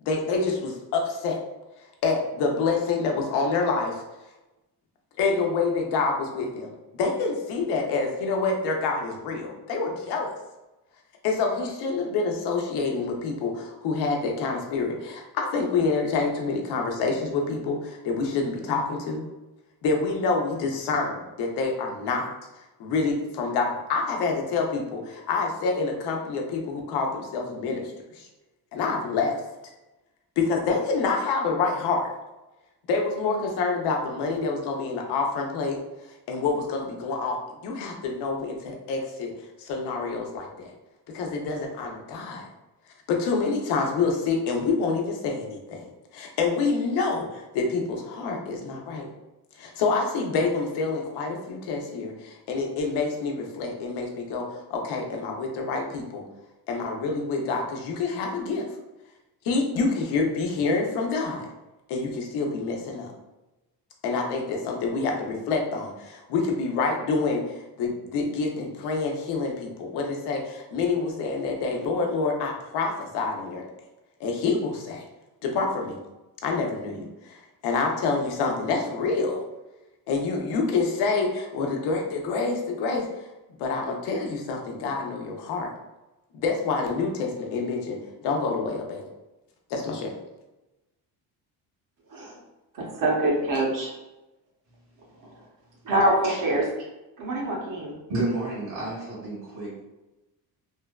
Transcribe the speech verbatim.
They, they just was upset at the blessing that was on their life and the way that God was with them. They didn't see that as, you know what, their God is real. They were jealous. And so he shouldn't have been associating with people who had that kind of spirit. I think we entertain too many conversations with people that we shouldn't be talking to, that we know we discern that they are not really from God. I have had to tell people, I have sat in a company of people who call themselves ministers, and I've left because they did not have the right heart. They was more concerned about the money that was going to be in the offering plate and what was going to be going on. You have to know when to exit scenarios like that because it doesn't honor God. But too many times we'll sit and we won't even say anything. And we know that people's heart is not right. So I see Balaam failing quite a few tests here, and it, it makes me reflect. It makes me go, okay, am I with the right people? Am I really with God? Because you can have a gift. He, you can hear, be hearing from God, and you can still be messing up. And I think that's something we have to reflect on. We could be right doing the, the gift and praying, healing people. What did it say? Many will say in that day, Lord, Lord, I prophesied in your name. And he will say, depart from me. I never knew you. And I'm telling you something, that's real. And you you can say, well, the grace, the grace, the grace. But I'm going to tell you something, God knows your heart. That's why the New Testament it mentioned, don't go the way of Balaam. That's my share. That's so good, Coach. Powerful shares. Good morning, Joaquin. Good morning. I have something quick.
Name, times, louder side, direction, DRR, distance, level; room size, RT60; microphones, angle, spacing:
voice 1, 0.1-1.4 2.0-4.0 5.2-10.3 11.2-19.2 19.8-22.3 22.5-28.3 28.7-29.4 30.4-32.1 32.9-35.8 36.3-39.3 39.6-40.7 41.1-42.5 43.1-49.1 49.6-56.2 56.7-58.7 59.4-61.5 61.9-63.1 64.0-73.7 74.2-75.0 75.4-76.0 76.4-79.4 80.1-83.1 83.6-85.7 86.3-89.1 89.7-90.1, left 4 dB, 90° left, 1 dB, 0.7 m, -27 dB
voice 2, 92.7-93.9 95.8-96.7 97.2-98.0, right 1 dB, 55° right, -1 dB, 0.7 m, -25 dB
voice 3, 98.1-99.7, right 2 dB, 90° right, -7 dB, 1.5 m, -30 dB
3.2 x 2.2 x 2.2 m, 1.0 s
cardioid pair, 155°, 39 cm